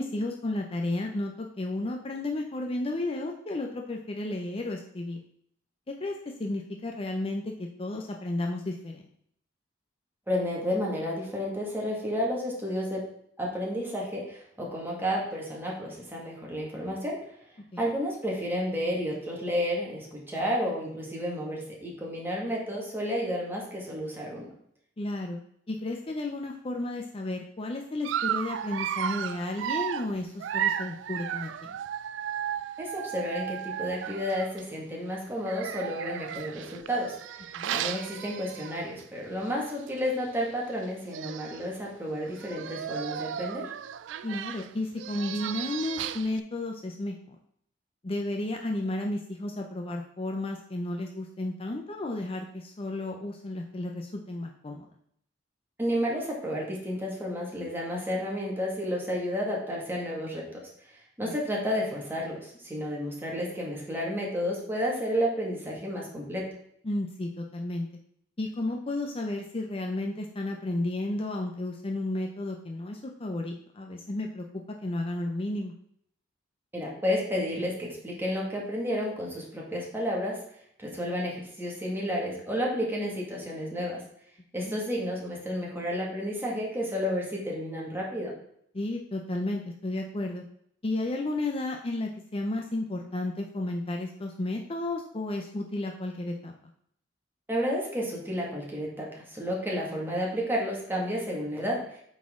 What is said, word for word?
Mis hijos con la tarea noto que uno aprende mejor viendo videos y el otro prefiere leer o escribir. ¿Qué crees que significa realmente que todos aprendamos diferente? Aprender de manera diferente se refiere a los estudios de aprendizaje o cómo cada persona procesa mejor la información. Ok. Algunos prefieren ver y otros leer, escuchar o inclusive moverse, y combinar métodos suele ayudar más que solo usar uno. Claro. ¿Y crees que hay alguna forma de saber cuál es el estilo de aprendizaje de alguien o eso solo se descubre con el tiempo? Es observar en qué tipo de actividades se sienten más cómodos o logran mejores resultados. Ok. También existen cuestionarios, pero lo más útil es notar patrones y nombrarlos a probar diferentes formas de aprender. Claro, y si combinamos métodos es mejor. ¿Debería animar a mis hijos a probar formas que no les gusten tanto o dejar que solo usen las que les resulten más cómodas? Animarlos a probar distintas formas les da más herramientas y los ayuda a adaptarse a nuevos retos. No se Ok. trata de forzarlos, sino de mostrarles que mezclar métodos puede hacer el aprendizaje más completo. Mm, sí, totalmente. ¿Y cómo puedo saber si realmente están aprendiendo aunque usen un método que no es su favorito? A veces me preocupa que no hagan lo mínimo. Mira, puedes pedirles que expliquen lo que aprendieron con sus propias palabras, resuelvan ejercicios similares o lo apliquen en situaciones nuevas. Ok. Estos signos muestran mejor el aprendizaje que solo ver si terminan rápido. Sí, totalmente, estoy de acuerdo. ¿Y hay alguna edad en la que sea más importante fomentar estos métodos o es útil a cualquier etapa? La verdad es que es útil a cualquier etapa, solo que la forma de aplicarlos cambia según la edad.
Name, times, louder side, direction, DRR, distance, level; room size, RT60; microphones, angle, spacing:
voice 1, 0.0-5.2 6.0-9.1 17.7-17.9 25.0-25.4 25.7-31.8 37.6-37.7 44.2-47.4 48.0-54.9 61.2-61.3 66.8-67.9 68.4-74.4 74.8-75.7 84.6-84.7 88.7-90.4 90.8-96.5, left 2 dB, 30° left, 2 dB, 0.6 m, -33 dB
voice 2, 10.3-13.0 13.4-17.2 17.8-24.5 32.8-37.1 37.7-43.7 55.8-60.6 61.2-66.5 76.7-80.4 80.8-84.0 84.5-88.3 97.5-101.8, equal, 10° right, -3 dB, 1.8 m, -31 dB
Dog, 28.0-34.6 35.4-39.0 39.4-39.6 39.9-40.0 40.8-40.9 41.1-41.7 42.3-46.4, right 10 dB, 85° right, 0.3 m, -34 dB
8.4 x 4.1 x 3.7 m, 0.68 s
head